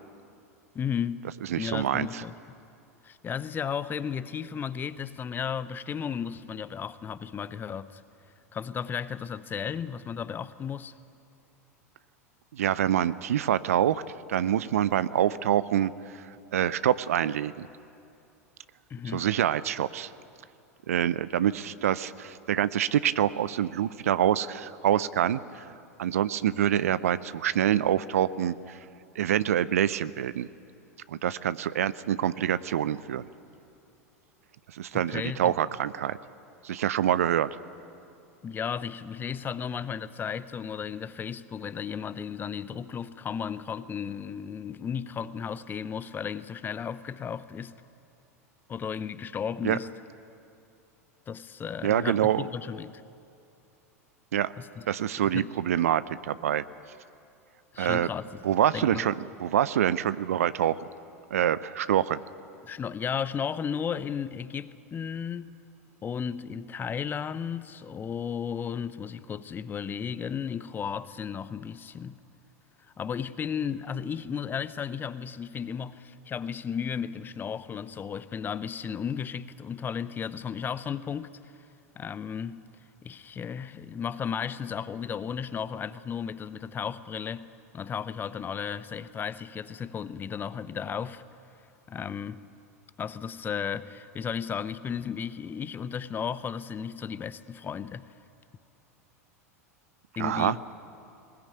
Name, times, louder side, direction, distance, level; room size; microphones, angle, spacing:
voice 1, 0.7-1.2 1.6-2.4 3.0-8.0 8.5-10.9 18.9-19.3 34.9-35.5 38.4-47.7 48.7-49.9 51.3-53.0 54.6-54.8 55.3-55.5 57.7-58.4 58.7-59.1 62.6-65.5 66.0-72.2 73.0-81.4 82.0-82.6 83.0-87.5 87.7-91.2 91.9-92.4 93.0-98.1 100.2-100.6, left 7 dB, 25° left, 0.7 m, -34 dB
voice 2, 1.5-2.2 12.5-15.9 16.5-17.7 19.1-20.1 20.9-25.4 26.0-28.8 29.2-30.5 31.1-33.3 34.7-36.2 36.6-37.5 49.6-49.8 51.8-52.4 54.3-54.5 54.9-56.6 57.8-58.1 58.4-60.8 61.3-62.2 100.2-100.6, right 10 dB, 65° right, 0.6 m, -26 dB
20.5 x 19.5 x 8.9 m
figure-of-eight pair, 85°, 8 cm